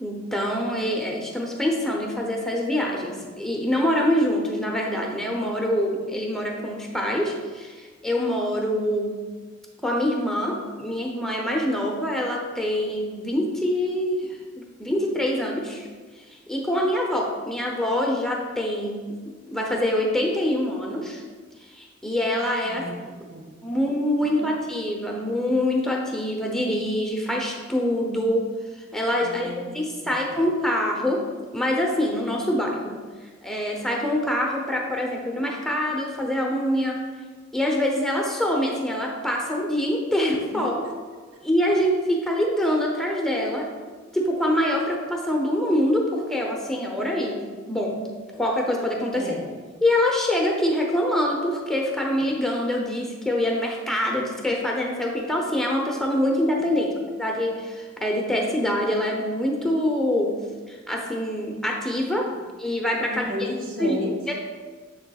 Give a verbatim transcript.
Então, eh, estamos pensando em fazer essas viagens. E não moramos juntos, na verdade, né? Eu moro, ele mora com os pais, eu moro com a minha irmã. Minha irmã é mais nova, ela tem vinte, vinte e três anos. E com a minha avó. Minha avó já tem, vai fazer oitenta e um anos. E ela é muito ativa, muito ativa, dirige, faz tudo. Ela, a gente sai com o carro, mas assim, no nosso bairro. É, sai com o carro para, por exemplo, ir no mercado, fazer a unha. E às vezes ela some, assim, ela passa o dia inteiro fora. E a gente fica ligando atrás dela, tipo, com a maior preocupação do mundo, porque é uma senhora e, bom, qualquer coisa pode acontecer. E ela chega aqui reclamando porque ficaram me ligando, eu disse que eu ia no mercado, eu disse que eu ia fazer não sei o que. Então, assim, é uma pessoa muito independente, apesar de, é, de ter essa idade, ela é muito, assim, ativa e vai pra academia. Sim.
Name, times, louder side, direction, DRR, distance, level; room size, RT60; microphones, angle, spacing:
voice 1, 0.0-9.2 9.8-14.4 14.8-15.9 16.5-19.0 19.5-21.2 21.7-22.8 23.6-28.4 28.9-31.2 31.5-32.9 33.4-37.0 37.5-40.7 41.4-43.7 44.1-47.4 47.7-47.9 48.3-49.4 49.8-56.9 57.2-60.3 60.7-62.3 62.6-63.3 63.8-64.0 64.3-64.4, left 1 dB, 5° left, -1 dB, 0.7 m, -25 dB
voice 2, 22.6-23.0 23.3-23.8 24.3-24.5 29.2-29.7 30.0-30.4 40.5-40.9 41.7-41.8 49.1-49.5 56.7-56.8 63.1-64.3, equal, 90° right, 1 dB, 1.4 m, -34 dB
7.0 x 6.9 x 2.3 m, 1.4 s
head